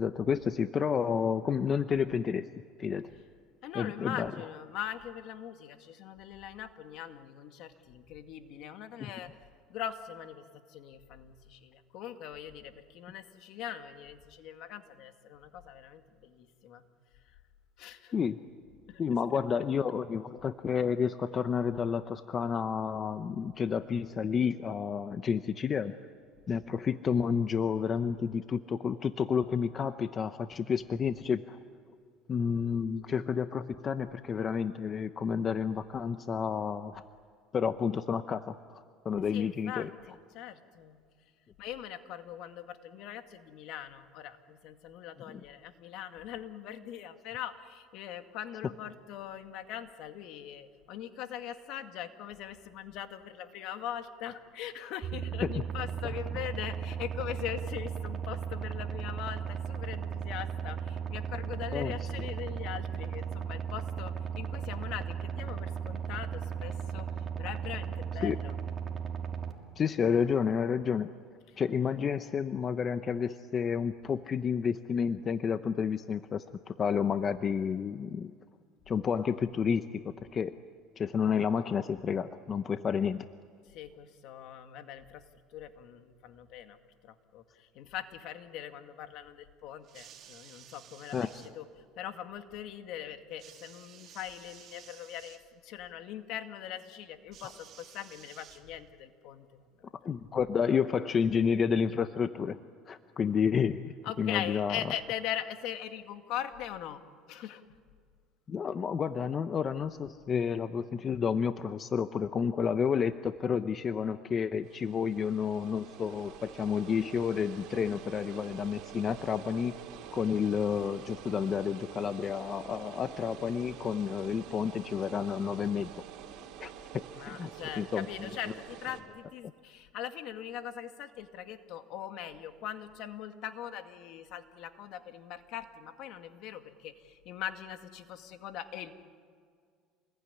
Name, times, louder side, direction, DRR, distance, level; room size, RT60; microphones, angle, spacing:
voice 1, 0.0-2.5 2.8-3.1 3.7-4.3 9.0-9.1 18.1-18.4 19.0-25.9 26.5-31.6 32.3-37.0 37.5-39.9 45.3-45.4 61.7-62.1 68.2-68.4 69.8-71.1 71.6-78.3 78.9-80.5 81.0-83.3 91.1-91.4 100.0-102.6 102.9-104.8 108.5-119.8 120.1-126.0 126.6-126.7 127.3-127.5 127.8-128.1, left 7 dB, 30° left, 10 dB, 0.8 m, -30 dB
voice 2, 3.6-9.3 9.7-16.8 17.8-18.1 18.9-19.0 39.3-41.0 41.6-68.6 83.7-85.2 85.5-86.8 87.0-91.7 92.0-99.7 104.0-107.0 107.3-107.6 127.1-139.0, left 10 dB, 60° left, 7 dB, 2.1 m, -41 dB
sound 1, 55.0-69.5, right 7 dB, 30° right, 3.0 m, -36 dB
sound 2, 89.8-91.5 93.4-95.4 97.3-99.0 100.0-100.1, right 9 dB, 45° right, 2.9 m, -54 dB
sound 3, 114.6-129.0, right 8 dB, 60° right, 3.6 m, -47 dB
28.5 x 21.5 x 9.9 m, 2.1 s
supercardioid pair, 120°, 0 cm